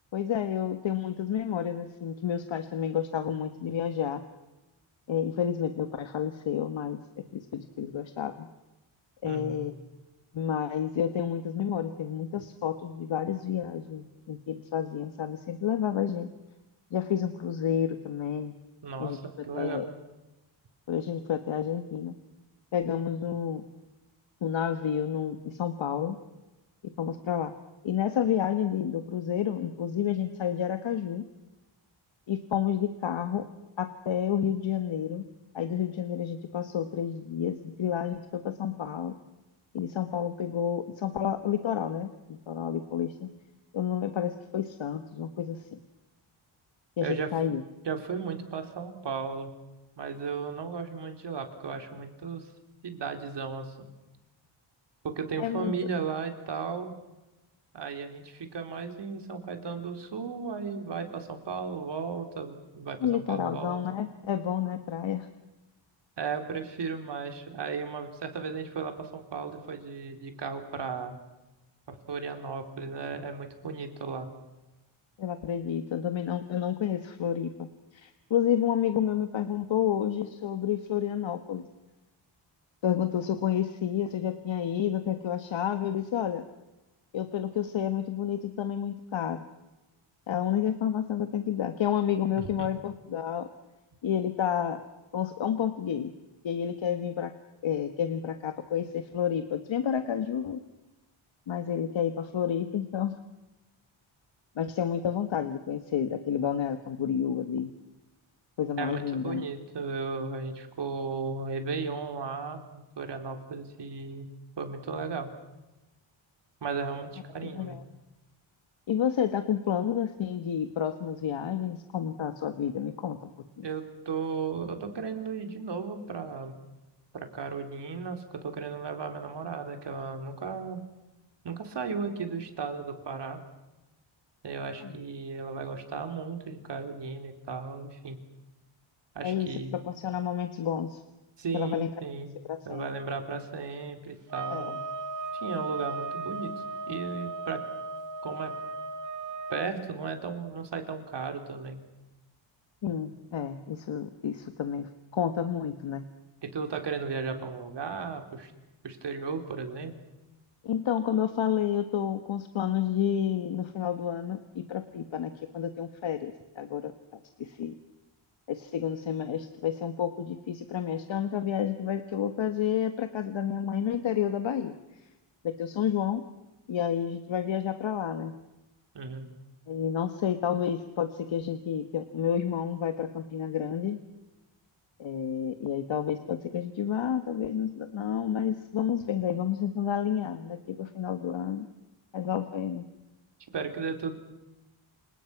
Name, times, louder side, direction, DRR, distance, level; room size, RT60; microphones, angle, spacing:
voice 1, 0.1-4.2 5.1-7.0 7.3-8.5 9.2-9.7 10.3-16.3 16.9-18.5 19.0-19.2 19.5-19.8 20.9-22.1 22.7-23.6 24.4-26.2 27.0-27.5 27.8-31.2 32.3-33.4 33.8-35.2 35.5-39.1 39.7-43.3 43.7-45.8 47.0-47.6 55.4-55.7 63.0-65.3 75.2-77.7 77.9-81.6 82.8-86.4 87.1-89.5 90.3-93.5 94.0-94.8 95.1-96.1 96.4-97.3 97.6-100.6 101.5-103.2 104.6-107.7 108.6-109.5 117.5-117.8 118.9-123.3 123.6-123.7 134.8-134.9 139.2-139.5 139.9-141.0 141.5-141.9 142.5-142.9 144.5-144.8 152.8-156.0 160.6-166.9 167.4-167.7 168.5-174.7 175.0-175.1 175.4-176.2 176.7-178.3 179.7-184.0 185.0-191.7 192.1-192.8, left 9 dB, 70° left, 8 dB, 1.7 m, -30 dB
voice 2, 9.2-9.7 18.8-19.9 47.0-47.3 47.8-49.5 50.0-52.5 52.8-53.9 55.0-56.9 57.7-63.8 66.2-71.2 71.9-74.3 92.6-92.7 108.8-114.3 114.6-115.3 116.6-117.8 123.6-126.5 127.1-130.8 131.4-133.4 134.4-138.2 139.2-139.8 141.4-142.3 142.7-144.8 145.3-146.5 146.9-147.6 148.2-148.6 149.5-151.8 156.4-158.5 158.8-160.0 178.9-179.3 193.5-194.1, right 5 dB, 60° right, 6 dB, 3.9 m, -35 dB
sound 1, 144.3-149.7, right 3 dB, 40° right, 1.2 m, -36 dB
29.0 x 26.5 x 6.1 m, 1.0 s
wide cardioid pair, 135°, 48 cm